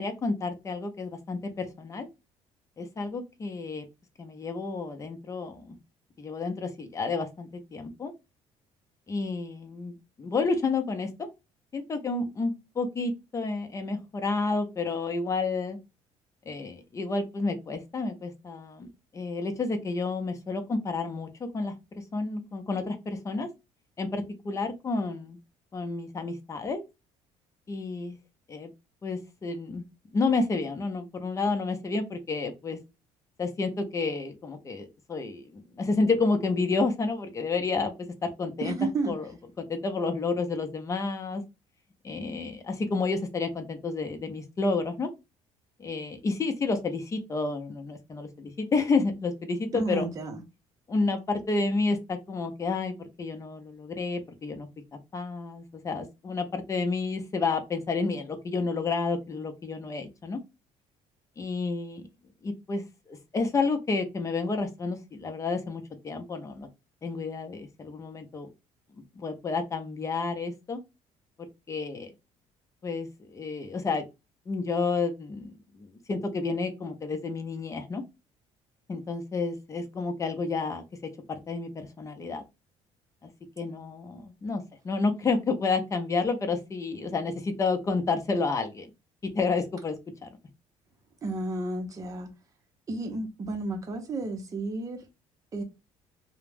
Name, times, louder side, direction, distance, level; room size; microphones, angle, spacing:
voice 1, 0.0-2.1 2.8-3.8 4.2-5.8 6.2-8.1 9.1-11.3 11.7-15.8 16.5-21.7 22.1-23.5 24.0-25.4 25.7-26.8 27.7-28.2 28.5-28.7 29.0-29.8 30.1-32.8 33.4-37.9 38.2-38.7 39.1-39.2 39.6-41.4 42.0-45.1 45.8-50.1 50.9-60.4 61.4-62.0 62.4-62.8 63.1-66.7 67.0-68.5 69.2-70.8 71.7-72.1 72.8-74.0 74.5-78.0 78.9-80.8 81.3-82.4 83.6-88.9 89.3-89.9 90.2-90.3, left 3 dB, 25° left, 0.6 m, -30 dB
voice 2, 38.6-39.1 49.7-50.4 91.2-92.3 92.9-95.0 95.5-95.6, right 2 dB, 25° right, 0.7 m, -32 dB
2.3 x 2.1 x 3.2 m
cardioid pair, 130°, 13 cm